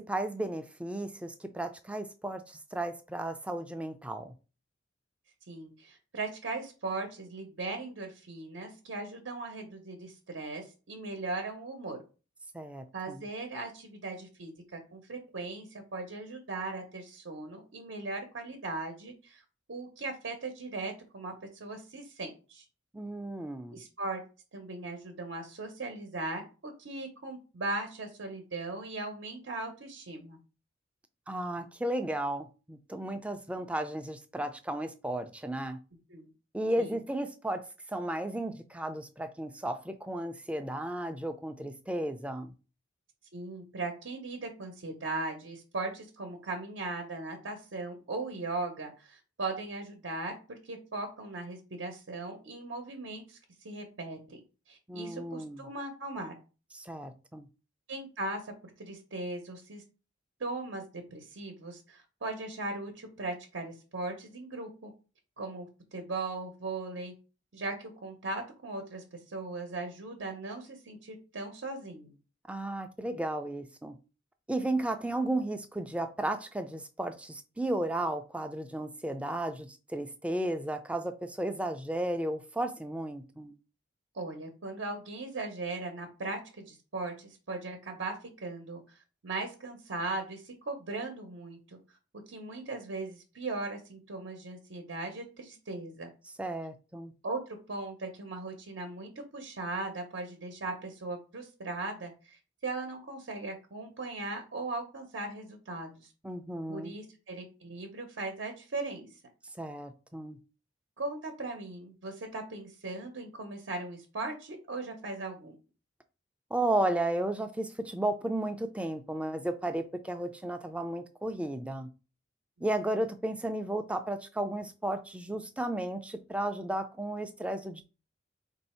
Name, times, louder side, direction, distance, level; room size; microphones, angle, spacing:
voice 1, 0.0-4.3 12.5-13.2 22.9-23.8 31.3-35.8 36.5-42.5 54.9-55.7 56.7-57.5 72.5-74.0 74.5-83.5 96.4-97.1 106.2-107.0 109.6-110.4 116.5-121.9 122.6-127.8, right 1 dB, 5° right, 0.3 m, -34 dB
voice 2, 5.5-12.0 12.9-19.4 19.7-22.6 23.7-24.2 24.5-30.4 36.1-36.3 36.8-36.9 43.3-53.4 53.6-54.4 54.7-56.4 57.9-58.5 58.8-59.8 60.4-60.8 61.1-64.9 65.4-67.1 67.5-72.2 84.1-91.8 92.3-96.1 97.2-97.4 97.7-106.1 106.7-109.1 111.0-115.5, right 2 dB, 75° right, 0.8 m, -38 dB
3.9 x 2.7 x 4.2 m
head